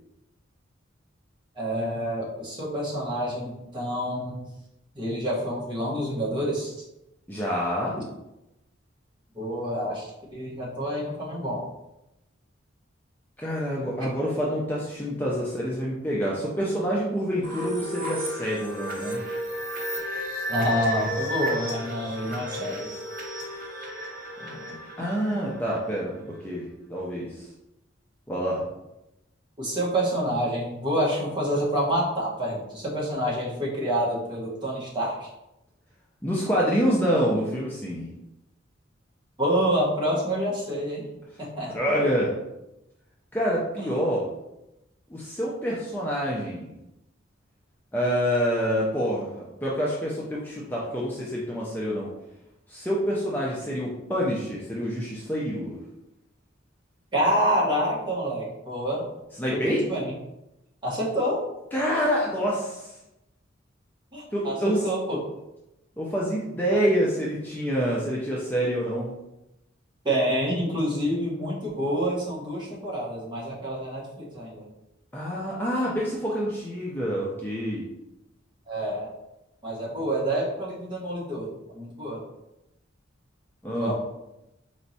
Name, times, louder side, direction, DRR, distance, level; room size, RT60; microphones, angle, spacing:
voice 1, 1.5-4.4 4.9-6.7 9.3-11.7 20.5-22.9 25.0-25.1 29.6-35.3 39.4-41.0 41.4-41.7 43.8-43.9 57.1-59.0 59.5-60.1 60.8-61.4 64.1-65.2 70.0-74.6 78.7-79.1 79.6-82.2 83.7-83.9, equal, 25° right, -5 dB, 1.1 m, -27 dB
voice 2, 7.3-8.0 13.4-19.2 24.3-27.5 28.3-28.6 36.2-38.1 41.6-42.4 43.3-44.3 45.1-46.7 47.9-52.1 52.7-55.8 59.4-59.9 61.7-62.9 64.3-64.8 66.0-69.1 75.1-77.8 83.6-83.9, equal, 10° left, -5 dB, 0.5 m, -27 dB
sound 1, 17.4-26.0, equal, 45° right, 0.9 m, -33 dB
4.4 x 3.0 x 2.7 m, 0.90 s
head